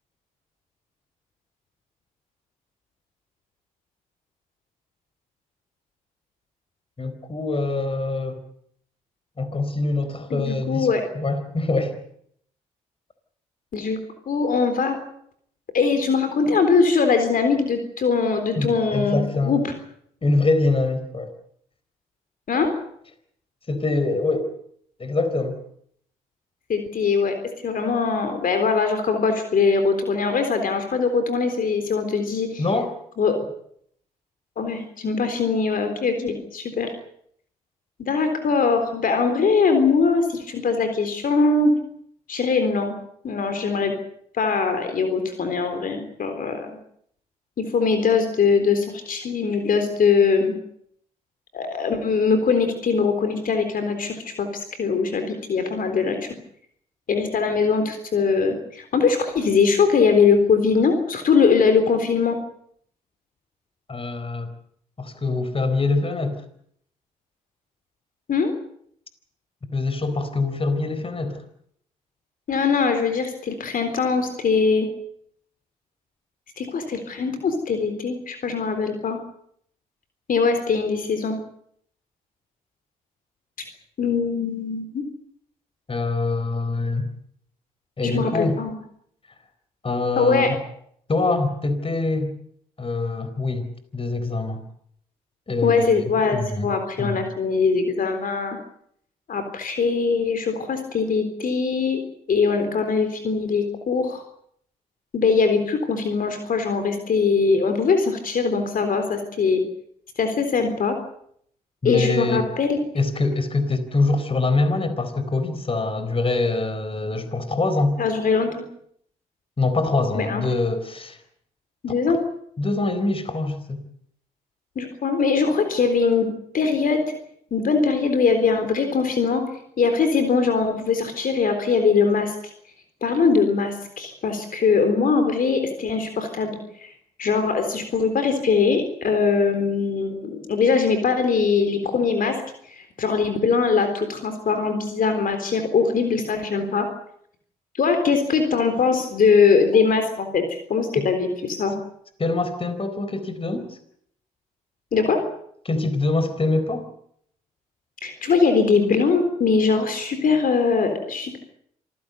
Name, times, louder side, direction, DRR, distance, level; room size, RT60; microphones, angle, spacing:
voice 1, 7.0-8.4 9.4-10.9 11.1-12.0 18.6-19.6 20.2-21.3 23.7-24.5 25.0-25.6 32.6-32.9 63.9-64.5 65.0-66.4 69.7-71.4 85.9-87.1 88.0-88.6 89.8-90.5 91.1-92.3 92.8-93.7 93.9-94.6 95.5-97.3 111.8-112.4 112.9-118.0 119.6-121.2 122.6-123.8 151.0-151.1 152.2-153.8 155.6-156.9, left 3 dB, 30° left, 10 dB, 4.2 m, -24 dB
voice 2, 10.3-11.0 13.7-14.0 14.3-15.0 15.7-19.6 22.5-22.7 26.7-27.4 27.6-32.6 33.2-33.4 34.6-36.9 38.0-41.7 42.3-43.0 43.2-43.9 44.4-46.8 47.6-50.6 51.5-56.3 57.1-62.4 68.3-68.5 72.5-74.9 76.6-79.2 80.3-81.4 83.6-83.7 84.0-85.0 88.0-88.7 90.2-90.5 95.6-98.6 99.3-102.0 102.3-104.2 105.1-109.6 110.2-111.0 111.8-112.7 118.0-118.6 120.2-120.4 121.8-122.2 124.8-126.3 126.5-127.0 127.5-129.4 129.8-132.4 133.0-136.9 137.2-142.4 142.7-146.9 147.8-151.7 154.9-155.2 158.0-161.4, left 5 dB, 55° left, 7 dB, 3.8 m, -21 dB
26.5 x 16.0 x 8.0 m, 0.67 s
hypercardioid pair, 45°, 17 cm